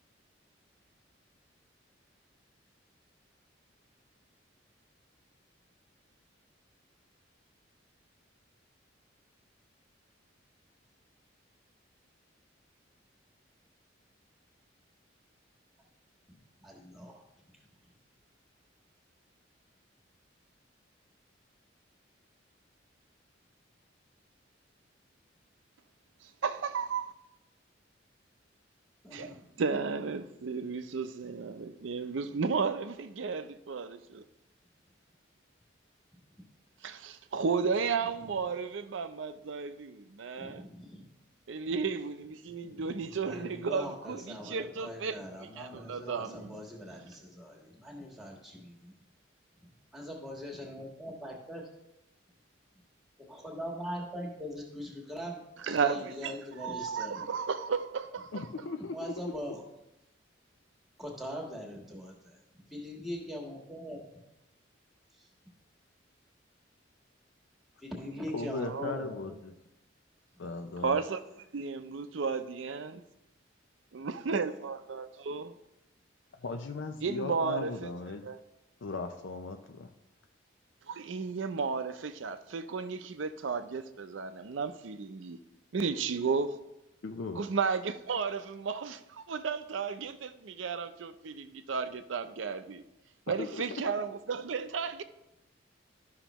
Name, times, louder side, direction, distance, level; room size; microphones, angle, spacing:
voice 1, 16.6-17.2 29.0-29.4 40.4-41.1 42.6-48.9 49.9-51.7 53.2-55.4 55.6-57.2 58.9-59.6 61.0-62.4 62.7-64.1 65.2-65.3 67.8-69.3, equal, ahead, 1.4 m, -41 dB
voice 2, 26.2-27.1 29.1-34.2 36.8-40.6 41.5-46.6 55.6-58.5 68.4-68.9 70.8-71.2 71.5-73.0 73.9-75.5 77.0-77.7 78.2-78.4 80.9-85.4 85.7-86.6 87.4-92.8 93.3-95.0, right 5 dB, 80° right, 0.5 m, -34 dB
voice 3, 58.3-59.1 68.3-69.5 70.4-71.0 76.4-78.3 78.8-79.9 87.0-87.4 93.4-93.8, left 3 dB, 80° left, 0.5 m, -38 dB
13.0 x 5.7 x 3.0 m
head